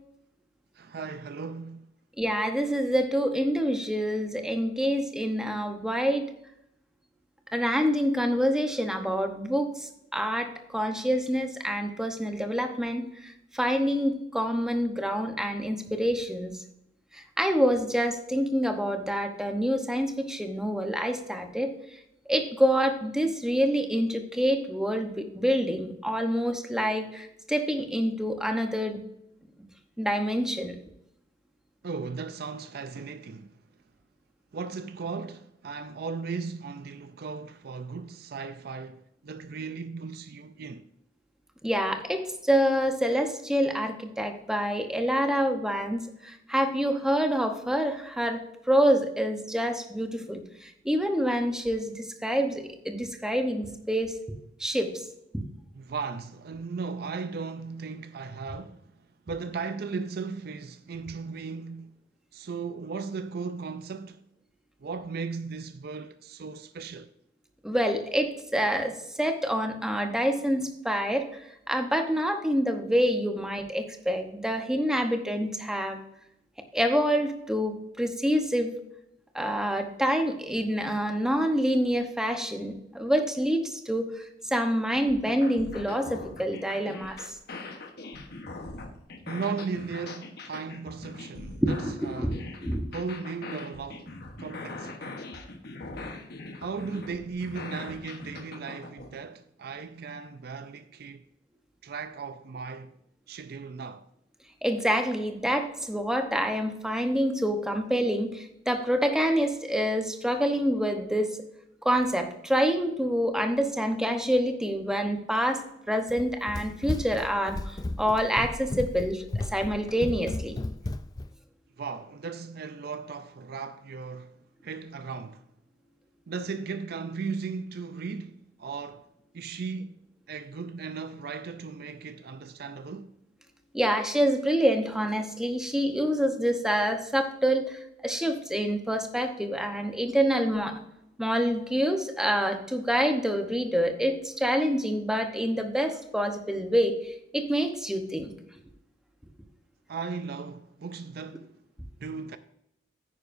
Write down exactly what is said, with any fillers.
Hi, hello. Yeah, this is the two individuals engaged in a wide ranging conversation about books, art, consciousness, and personal development, finding common ground and inspirations. I was just thinking about that uh, new science fiction novel I started. It got this really intricate world bu- building, almost like stepping into another dimension. Oh, that sounds fascinating. What's it called? I'm always on the lookout for good sci fi that really pulls you in. Yeah, it's the Celestial Architect by Elara Vance. Have you heard of her? Her prose is just beautiful, even when she's describes describing spaceships. Once. Uh, no, I don't think I have. But the title itself is intriguing. So, what's the core concept? What makes this world so special? Well, it's uh, set on a Dyson spire, uh, but not in the way you might expect. The inhabitants have evolved to perceive uh, time in a non-linear fashion, which leads to some mind-bending philosophical dilemmas. Non-linear time perception. That's a whole new level of complexity. How do they even navigate daily life with that? I can barely keep track of my schedule now. Exactly, that's what I am finding so compelling. The protagonist is struggling with this concept, trying to understand causality when past, present, and future are all accessible simultaneously. Wow, that's a lot of wrap your head around. Does it get confusing to read, or is she a good enough writer to make it understandable? Yeah, she is brilliant, honestly. She uses this uh, subtle shifts in perspective and internal mo- molecules uh, to guide the reader. It's challenging, but in the best possible way. It makes you think. I love books that do that.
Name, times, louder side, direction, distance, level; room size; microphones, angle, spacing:
voice 1, 0.8-1.9 31.8-33.6 34.5-40.8 55.7-58.8 59.3-61.9 62.3-64.2 64.8-67.1 89.3-92.4 92.9-94.1 94.4-95.2 96.6-101.2 101.8-102.9 103.3-104.0 121.8-124.4 124.6-125.4 126.3-129.1 129.3-129.9 130.3-133.1 149.9-151.5 152.0-152.4, right 5 dB, 55° right, 0.4 m, -36 dB
voice 2, 2.2-6.3 7.5-16.5 17.1-21.7 22.3-29.0 30.0-30.8 41.6-48.4 48.7-54.1 54.6-55.0 55.3-55.4 67.6-71.2 71.7-76.0 76.7-78.7 79.3-87.3 91.6-92.8 104.6-111.4 111.8-120.6 133.7-140.8 141.2-148.3, equal, 5° right, 0.9 m, -27 dB
sound 1, 84.9-99.2, left 2 dB, 55° left, 1.1 m, -41 dB
Run, 116.1-121.3, left 2 dB, 20° left, 0.3 m, -34 dB
10.0 x 9.3 x 2.6 m
head